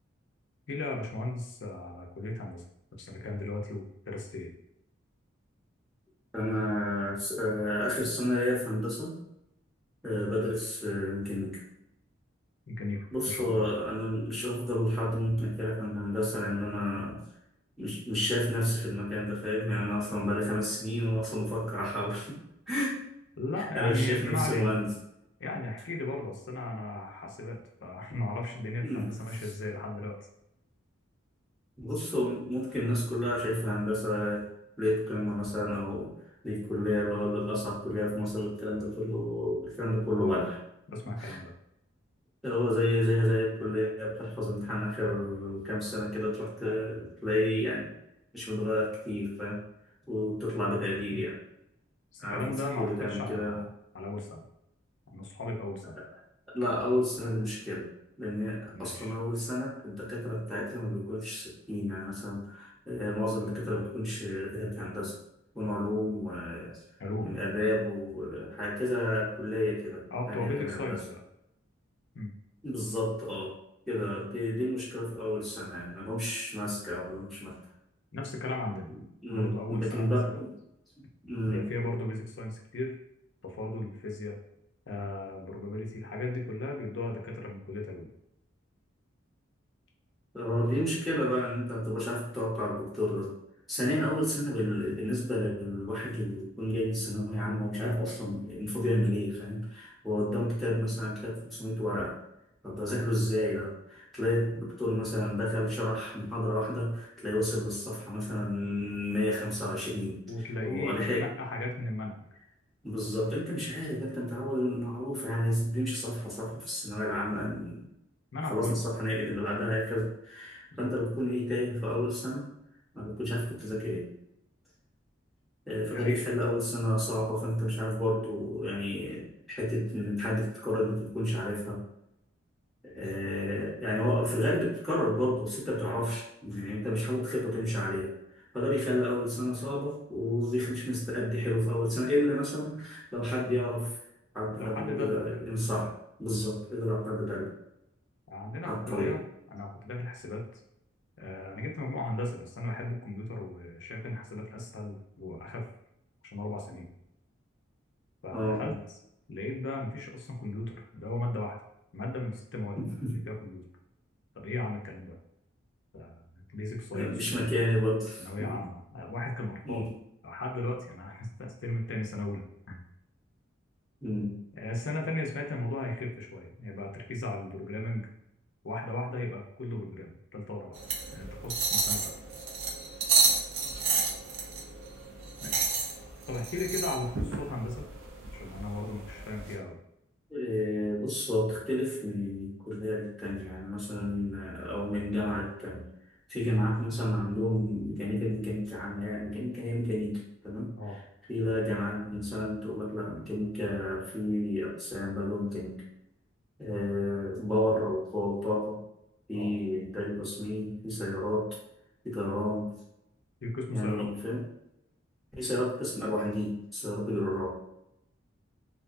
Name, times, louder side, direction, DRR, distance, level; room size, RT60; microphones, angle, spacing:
voice 1, 0.7-2.6 3.0-4.5 12.7-13.7 23.4-24.7 25.4-30.1 40.2-40.4 40.9-41.5 51.1-51.2 52.1-53.7 53.9-54.4 55.1-56.0 58.7-59.2 67.0-67.4 70.1-71.2 72.1-72.3 78.1-78.9 79.3-80.4 81.5-83.0 83.4-84.4 84.9-88.1 100.9-101.0 110.3-112.2 118.3-118.8 120.7-120.9 125.9-126.2 133.2-133.4 144.6-145.2 148.3-149.2 149.5-150.4 151.2-155.7 156.3-156.9 158.2-158.7 159.3-161.5 161.9-162.8 163.1-163.6 164.4-165.2 165.9-167.5 168.2-169.9 170.2-172.8 174.6-178.1 178.6-180.8 181.1-182.0 185.4-185.7 186.3-187.9 188.3-189.8 200.8-201.0 207.7-207.8 209.3-209.5 213.4-214.1, left 2 dB, 60° left, 1 dB, 0.5 m, -36 dB
voice 2, 6.3-9.2 10.0-11.6 13.1-17.2 17.8-22.4 22.7-23.0 23.6-24.9 28.8-29.4 31.8-34.5 34.8-36.1 36.4-40.6 41.2-41.4 42.4-47.9 48.3-49.6 50.1-51.4 52.2-53.6 55.9-56.0 56.5-57.9 58.2-65.1 65.5-66.7 67.2-70.0 70.3-71.0 72.6-73.5 73.9-77.5 79.2-80.5 81.2-81.6 90.3-93.3 93.7-102.1 102.6-110.2 110.6-111.3 112.8-117.8 118.5-122.5 122.9-124.1 125.7-131.8 132.8-138.1 138.5-143.9 144.3-145.9 146.2-147.5 148.6-149.1 158.3-158.7 162.8-163.2 166.9-168.6 169.6-169.9 174.0-174.4 190.3-195.8 196.3-201.0 201.3-205.8 206.6-208.8 209.3-211.5 212.0-212.7 213.7-214.4 215.4-217.6, left 1 dB, ahead, -8 dB, 0.8 m, -31 dB
sound 1, 180.7-189.5, right 4 dB, 85° right, 0.4 m, -31 dB
2.5 x 2.3 x 2.5 m, 0.79 s
head